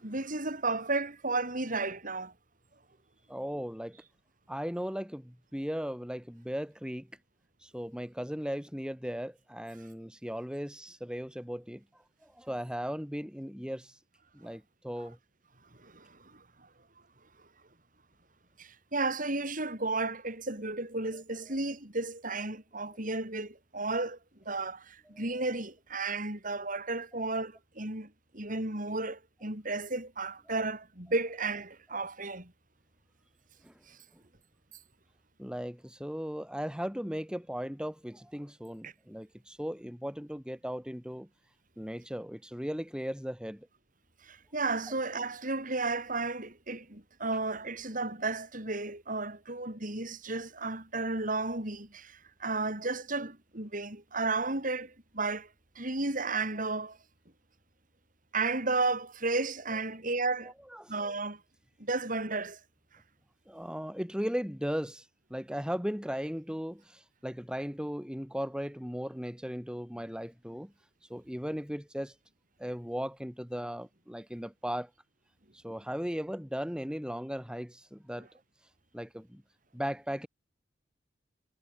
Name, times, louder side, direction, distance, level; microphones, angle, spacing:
voice 1, 0.0-2.3 15.7-16.7 18.6-32.5 33.9-34.0 38.8-38.9 44.2-55.5 55.8-57.0 58.3-60.5 60.9-61.4 61.8-62.6 78.2-78.3, right 3 dB, 45° right, 7.5 m, -33 dB
voice 2, 3.3-4.0 4.5-7.1 7.6-14.0 14.3-15.2 33.6-33.7 35.4-41.3 41.8-43.7 60.7-60.9 63.5-70.7 71.1-72.1 72.6-74.9 75.5-78.3 78.9-79.4 79.7-80.3, equal, 5° right, 3.8 m, -37 dB
head